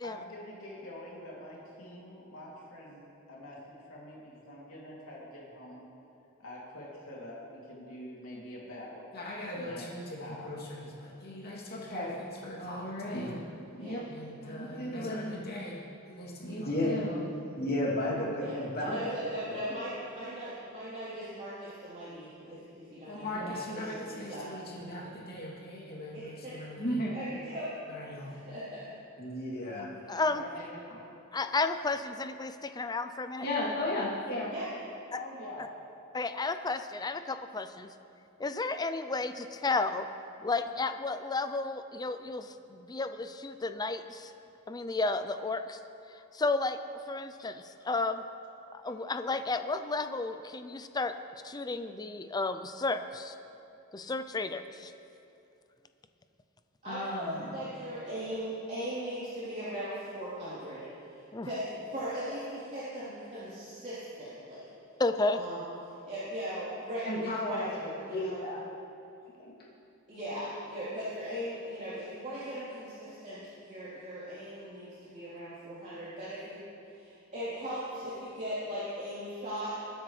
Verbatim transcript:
Yeah. I'm gonna get going, but my team watch for an, a message from me because I'm gonna try to get home uh, quick so that we can do maybe a battle Yeah, I gotta go tonight. too to get Um, groceries, but yeah, you guys take care. Okay. Thanks for your call. All right. Yep. And uh, you guys have a good day. Nice to meet you. You Yeah. too. Yeah, by the way, Yeah. about No, no, no, no. My my no, my name is Marcus the Mighty. If if you don't Well, know who Marcus, you know, Marcus it's is, nice to uh, meet you. Have a good day, okay? And then I just have a good day. you too. All right, y'all. Yeah. Um, All right. I, I have a question. Is anybody sticking around for a minute? Yeah. Oh yeah. Yeah. Yeah. Oh yeah. Okay, I have a question. I have a couple questions. Is there any way to tell, like, at what level you'll you'll be able to shoot the knights? I mean, the uh, the orcs. So, like, for instance, um, like, at what level can you start shooting the um serfs, the serf traders? I find that your aim aim needs to be around four hundred to, for at least to hit them consistently. Okay. Um, it, you know, right And how before the, accurate you is know, that? yeah, yeah, but your aim, you know, if you want to hit them consistent, your your aim needs to be around four hundred. But if you, it helps if you get like aim shot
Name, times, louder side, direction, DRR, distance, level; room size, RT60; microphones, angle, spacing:
voice 1, 0.0-5.8 6.4-9.1 9.5-9.9 10.2-10.6 30.3-31.0 35.2-35.7 47.3-47.4 47.8-47.9 48.9-49.0, left 1 dB, 85° left, -5 dB, 2.8 m, -46 dB
voice 2, 9.1-13.4 13.7-15.8 16.1-17.2 17.6-19.0 23.1-27.1 27.9-28.4 29.2-30.2 33.4-34.5 56.8-57.6 67.0-68.6 69.4-69.5, left 1 dB, 50° left, -5 dB, 2.7 m, -35 dB
voice 3, 18.8-24.5 26.1-26.5 27.1-27.7 28.3-28.8 34.5-34.6 56.8-60.8 61.1-64.6 65.3-65.6 66.0-68.5 70.1-76.6 76.9-79.7, equal, 35° right, -12 dB, 3.5 m, -39 dB
voice 4, 30.1-30.4 31.3-33.5 36.1-37.9 38.4-40.1 40.4-44.3 44.7-45.8 46.3-46.8 47.1-48.2 48.8-51.1 51.4-53.3 53.9-54.9 61.3-61.5 65.0-65.4, left 3 dB, 20° left, 10 dB, 0.4 m, -32 dB
22.5 x 9.9 x 3.3 m, 2.7 s
head